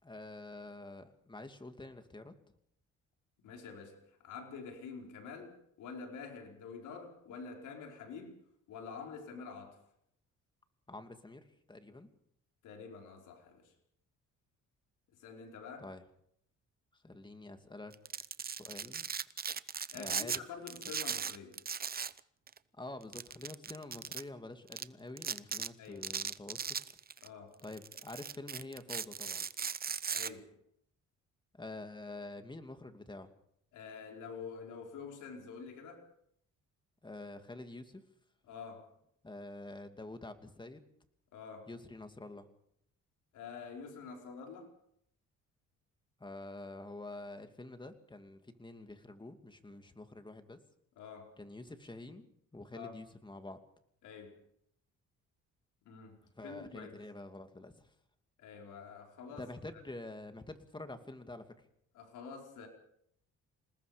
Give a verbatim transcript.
آه معلش قول تاني الاختيارات. ماشي يا باشا، عبد الرحيم كمال ولا باهر دويدار ولا تامر حبيب ولا عمرو سمير عاطف؟ عمرو سمير تقريبا. تقريبا اه صح يا باشا. اسألني انت بقى. طيب خليني أسألك سؤال. آه آه خلينا عارف. برضه في السينما المصرية. اه بالظبط، خلينا في السينما المصرية، بلاش قديم قوي يعني، خلينا في ايوه. المتوسط. اه. طيب عارف فيلم هي فوضى طبعا. ايوه. آه مين المخرج بتاعه؟ آه لو لو في اوبشنز قول لي كده. آه خالد يوسف، اه. آه داوود عبد السيد، اه. يسري نصر الله. آه، يسرا نصر الله. آه هو الفيلم ده كان فيه اتنين بيخرجوه، مش مش مخرج واحد بس. اه. كان يوسف شاهين وخالد اه. يوسف مع بعض. ايوه. امم فيلم فكانت كويس. الإجابة غلط للأسف. ايوه انت خلاص. محتاج آه، محتاج تتفرج على الفيلم ده على فكرة. خلاص.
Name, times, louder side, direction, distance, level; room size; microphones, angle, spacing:
voice 1, 0.0-2.3 10.9-12.1 15.8-16.0 16.9-17.9 18.4-19.1 19.9-20.4 22.7-26.8 27.6-29.5 31.5-33.3 37.0-38.0 39.2-40.8 41.7-42.5 46.2-50.6 51.4-53.6 56.4-57.9 59.4-61.7, left 2 dB, 15° left, 2.6 m, -47 dB
voice 2, 3.4-4.0 4.2-8.4 8.7-9.8 12.6-13.7 15.2-15.9 19.9-21.6 25.8-26.1 27.2-27.6 30.1-30.5 33.7-36.1 38.5-38.9 41.3-41.7 43.3-44.7 51.0-51.4 52.7-52.9 54.0-54.3 55.8-57.0 58.4-59.5 61.9-62.7, left 5 dB, 80° left, 5.1 m, -47 dB
Domestic sounds home sounds, 17.9-20.4 20.7-22.2 22.5-22.6 23.1-24.2 24.7-24.8 25.2-25.7 26.0-27.3 27.6-30.3, right 6 dB, 30° right, 0.8 m, -38 dB
27.5 x 19.5 x 5.3 m
cardioid pair, 90°, 30 cm